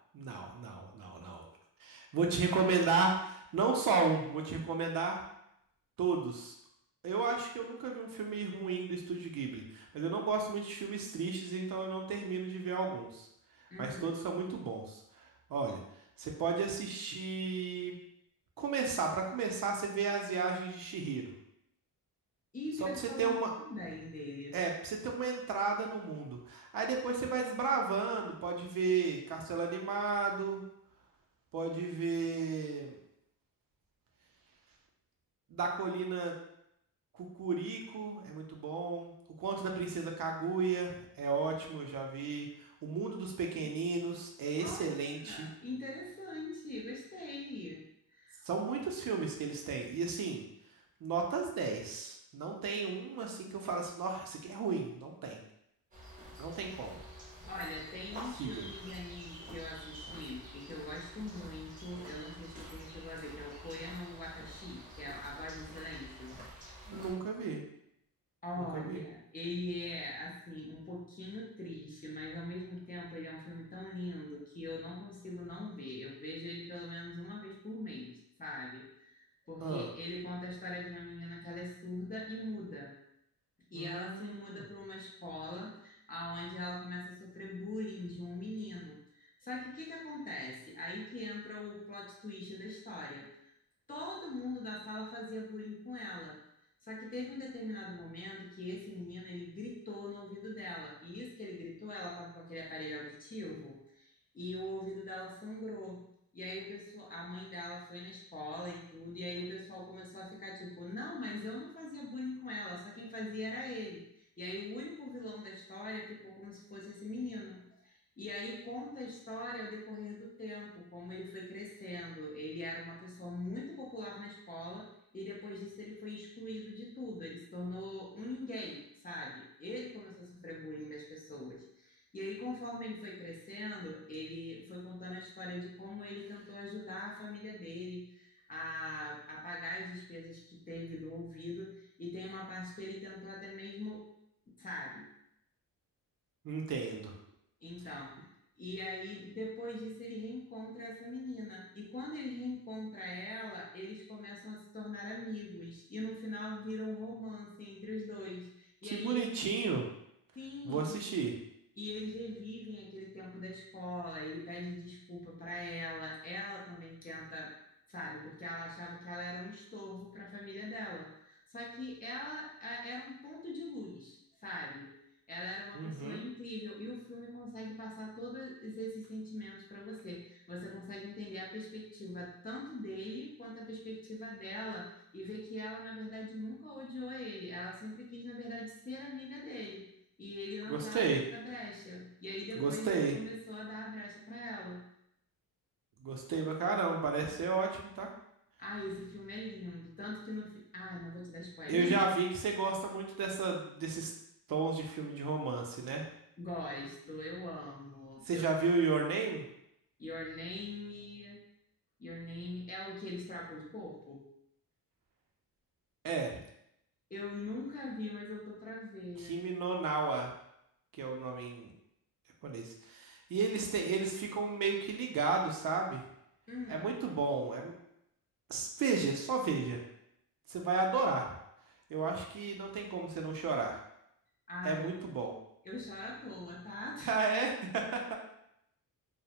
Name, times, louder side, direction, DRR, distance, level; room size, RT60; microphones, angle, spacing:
voice 1, 0.1-1.5 1.8-5.2 6.0-6.5 7.0-13.3 13.8-15.2 15.5-15.8 16.2-18.0 18.6-21.3 22.8-23.5 24.5-30.6 31.5-33.0 35.5-36.3 37.1-39.1 39.4-45.5 48.5-50.5 51.0-55.4 56.4-57.0 58.4-58.7 66.9-67.6 68.6-69.0 79.6-79.9 83.7-84.7 146.4-147.1 158.9-159.9 160.6-161.3 175.7-176.2 190.7-191.2 192.6-193.1 196.0-198.1 201.7-204.1 204.5-206.0 208.3-209.4 216.0-216.4 219.2-220.3 220.9-221.7 222.4-226.0 226.7-227.7 228.5-229.8 230.5-231.3 231.9-233.8 234.6-235.3 237.0-238.2, right 4 dB, 65° right, 1 dB, 0.5 m, -34 dB
voice 2, 13.7-14.1 22.5-24.6 42.9-43.1 43.5-43.7 44.6-44.9 45.2-47.8 48.1-48.5 57.5-66.4 68.4-82.9 83.7-93.5 93.9-96.4 96.8-106.0 106.3-114.0 114.4-124.9 125.1-144.1 144.5-145.1 147.6-148.3 148.6-159.3 160.4-161.0 161.8-167.5 167.9-174.9 175.3-189.9 190.2-194.8 198.6-202.0 206.4-208.6 210.0-211.4 212.0-214.2 217.1-219.4 226.5-226.9 234.5-235.0 235.6-237.2, left 1 dB, 25° left, -3 dB, 0.4 m, -43 dB
sound 1, 55.9-67.1, equal, 20° right, 0.6 m, -49 dB
2.4 x 2.0 x 2.8 m, 0.76 s
wide cardioid pair, 165°, 37 cm